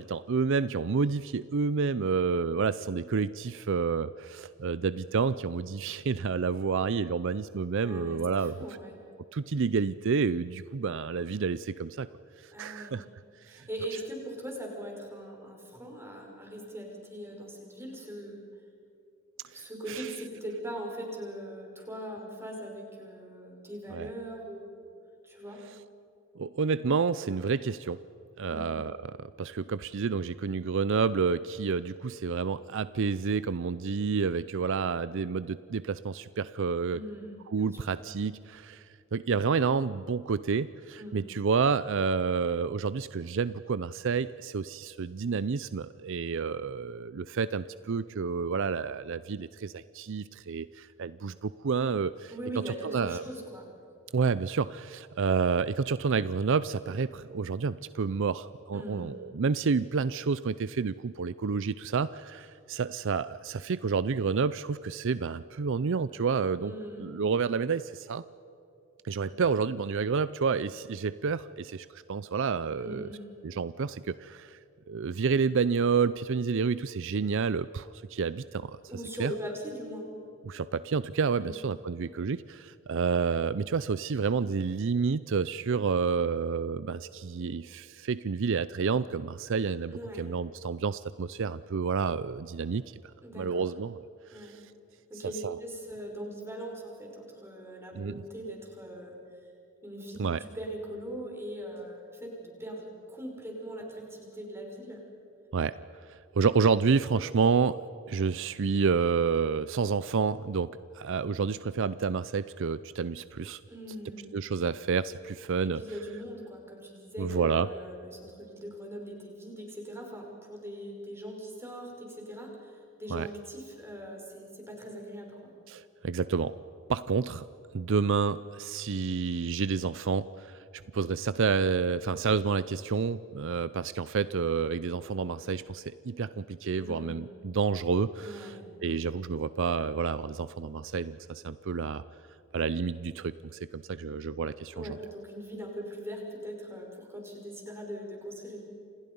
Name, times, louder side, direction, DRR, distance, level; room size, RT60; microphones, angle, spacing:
voice 1, 0.0-8.6 9.3-12.1 12.4-13.0 13.4-13.7 19.9-20.1 23.9-24.1 26.4-28.0 28.4-37.0 37.5-52.3 52.7-53.2 54.1-66.7 67.0-68.2 69.0-73.1 73.4-74.6 74.9-78.8 79.2-79.3 80.5-93.0 93.3-94.6 95.4-95.6 98.0-98.2 100.2-100.4 105.5-107.8 108.1-113.6 114.3-115.8 117.2-117.7 123.1-123.3 125.7-126.6 126.9-127.5 127.7-130.6 130.9-138.5 138.8-142.0 142.5-145.0, right 5 dB, 60° right, 16 dB, 0.5 m, -29 dB
voice 2, 7.8-9.0 12.5-13.0 13.5-18.4 19.5-24.9 25.2-25.6 28.5-28.7 36.9-38.0 41.0-41.2 52.3-53.7 58.7-59.2 66.6-67.2 72.8-73.3 78.9-80.0 81.3-81.6 89.9-90.2 93.2-93.7 94.3-94.6 95.1-99.1 99.4-99.5 99.8-105.0 113.7-114.3 115.6-125.5 136.8-137.3 138.2-138.7 144.7-148.6, right 1 dB, 10° right, 0 dB, 5.5 m, -41 dB
30.0 x 27.0 x 5.4 m, 2.7 s
head